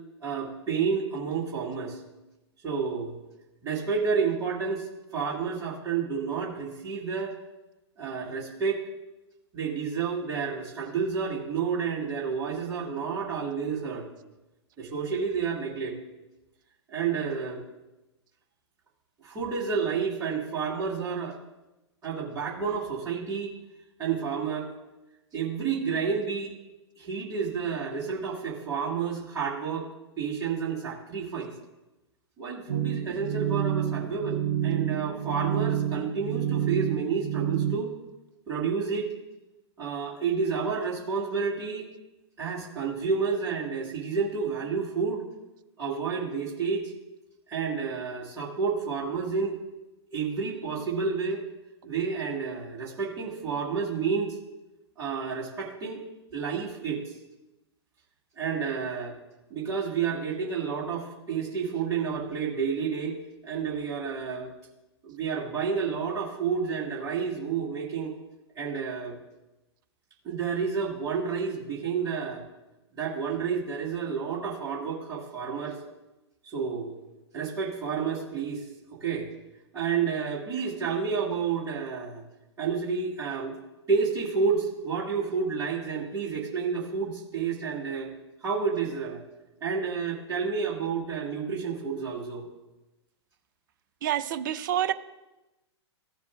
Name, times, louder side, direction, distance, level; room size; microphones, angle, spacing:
voice 1, 0.2-2.0 2.6-3.2 3.6-7.3 8.0-8.8 9.5-14.1 14.8-16.0 16.9-17.6 19.2-21.4 22.0-23.5 24.0-24.7 25.3-26.5 27.0-29.9 30.2-31.5 32.4-37.9 38.5-39.1 39.8-41.9 42.4-45.3 45.8-46.9 47.5-49.6 50.1-51.4 51.8-54.4 55.0-56.0 56.3-57.2 58.4-59.1 59.5-63.2 63.4-64.5 65.0-68.1 68.6-69.2 70.2-72.4 72.9-75.8 76.4-77.0 77.3-79.3 79.7-82.2 82.6-83.6 83.9-88.1 88.4-89.2 89.6-92.5, right 5 dB, 20° right, 1.9 m, -30 dB
sound 1, 32.7-37.7, right 10 dB, 65° right, 0.9 m, -28 dB
voice 2, 94.0-94.9, right 11 dB, 45° right, 0.5 m, -27 dB
15.0 x 7.2 x 2.5 m
figure-of-eight pair, 105°, 14 cm